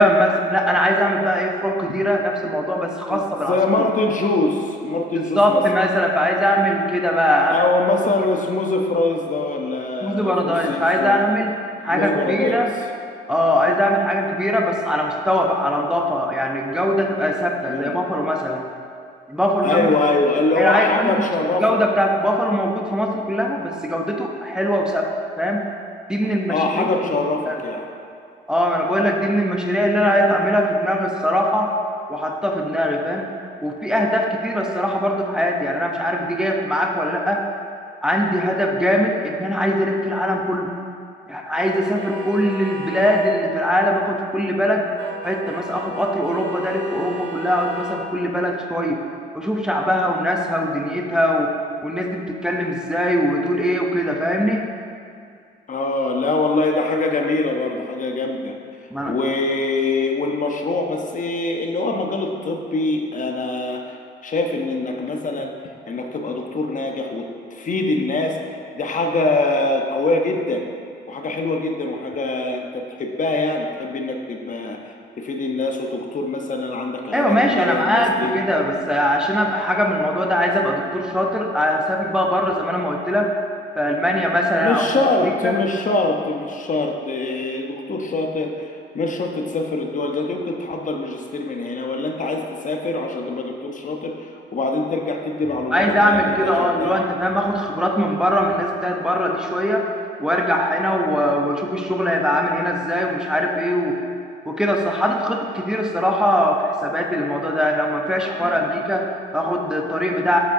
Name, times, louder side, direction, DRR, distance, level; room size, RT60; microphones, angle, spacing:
voice 1, 0.0-3.8 5.3-7.6 8.2-8.3 10.0-11.6 11.8-12.7 13.3-18.6 19.3-19.9 20.6-21.1 21.6-25.1 25.4-25.7 26.1-27.2 27.5-27.6 28.5-31.7 32.1-33.3 33.6-37.4 38.0-40.7 41.3-44.9 45.2-49.0 49.3-51.5 51.8-54.7 58.9-59.1 77.1-83.3 83.8-84.9 85.2-85.5 95.7-99.9 100.2-104.0 104.5-110.4, equal, 5° right, 0 dB, 0.6 m, -21 dB
voice 2, 3.1-5.6 7.5-11.2 11.9-12.6 17.7-18.0 19.6-21.8 26.2-27.9 55.7-58.6 59.1-64.0 64.2-70.7 71.1-74.8 75.2-78.4 84.6-97.0 108.4-108.6, left 2 dB, 40° left, 3 dB, 0.7 m, -23 dB
sound 1, 41.6-43.3 45.0-48.0, left 1 dB, 65° right, 1.2 m, -34 dB
7.5 x 7.2 x 2.6 m, 2.3 s
cardioid pair, 90°, 20 cm